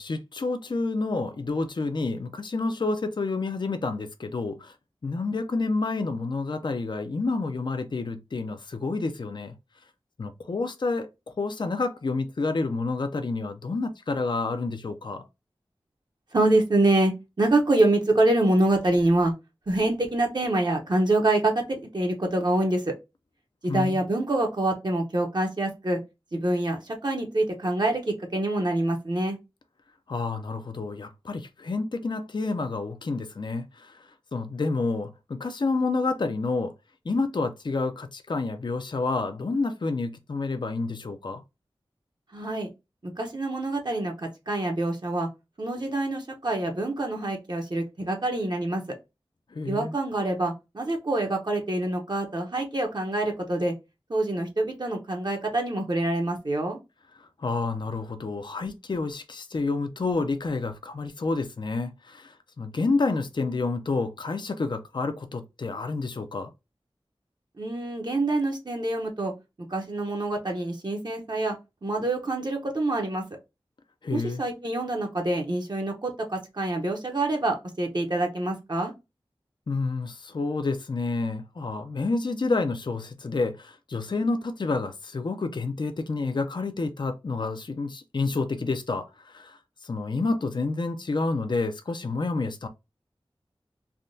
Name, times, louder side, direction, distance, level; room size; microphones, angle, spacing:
voice 1, 0.0-4.7 5.0-9.5 10.2-15.2 23.7-24.0 30.1-34.0 34.3-36.7 37.1-41.4 49.5-49.9 57.4-66.5 74.0-74.4 79.7-92.7, left 3 dB, 50° left, 0.5 m, -29 dB
voice 2, 16.3-19.3 19.7-22.8 23.6-26.0 26.3-29.4 42.3-42.7 43.2-45.3 45.6-48.8 49.6-53.7 54.1-56.8 67.6-69.3 69.7-71.6 71.8-73.2 74.1-78.9, right 2 dB, 45° right, 0.8 m, -26 dB
3.4 x 2.2 x 2.6 m
wide cardioid pair, 55°, 10 cm